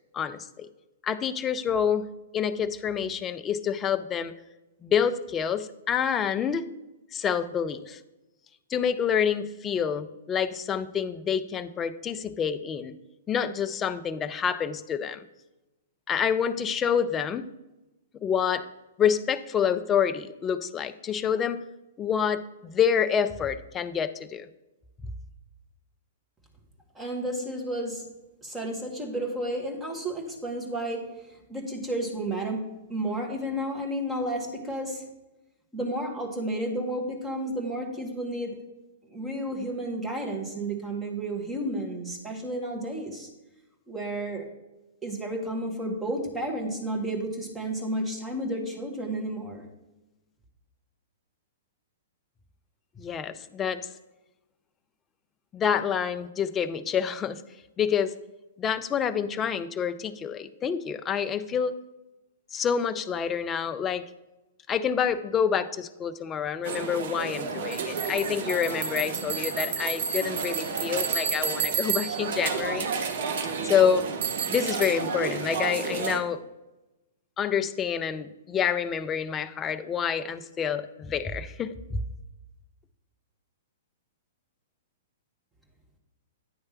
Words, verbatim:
honestly. A teacher's role in a kid's formation is to help them build skills and self belief, to make learning feel like something they can participate in, not just something that happens to them. I I want to show them what respectful authority looks like, to show them what their effort can get to do. And this is was said in such a beautiful way and also explains why the teachers will matter more even now. I mean, not less, because the more automated the world becomes, the more kids will need real human guidance and becoming real humans, especially nowadays, where it's very common for both parents not be able to spend so much time with their children anymore. Yes, that's that line just gave me chills because that's what I've been trying to articulate. Thank you. I, I feel so much lighter now. Like I can ba- go back to school tomorrow and remember why I'm doing it. I think you remember I told you that I didn't really feel like I want to go back in January. So this is very important. Like I, I now understand and yeah, remember in my heart why I'm still there.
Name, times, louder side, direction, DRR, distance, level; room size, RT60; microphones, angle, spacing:
voice 1, 0.1-0.7 1.0-2.1 2.3-4.3 4.8-6.7 7.1-8.0 8.7-12.9 13.3-15.2 16.1-17.5 18.2-18.7 19.0-21.6 22.0-24.5 53.0-53.9 55.5-57.4 57.8-58.1 58.6-61.8 62.5-64.0 64.7-72.9 73.6-74.1 74.5-76.4 77.4-82.0, left 7 dB, 20° left, 12 dB, 0.4 m, -27 dB
voice 2, 26.9-28.0 28.4-31.1 31.5-32.6 32.9-35.0 35.7-38.6 39.1-43.3 43.9-44.4 45.0-49.6, right 1 dB, 10° right, 0 dB, 1.5 m, -32 dB
sound 1, 66.6-76.2, right 5 dB, 55° right, 0.8 m, -30 dB
9.5 x 3.2 x 5.8 m, 1.0 s
figure-of-eight pair, 110°, 0 cm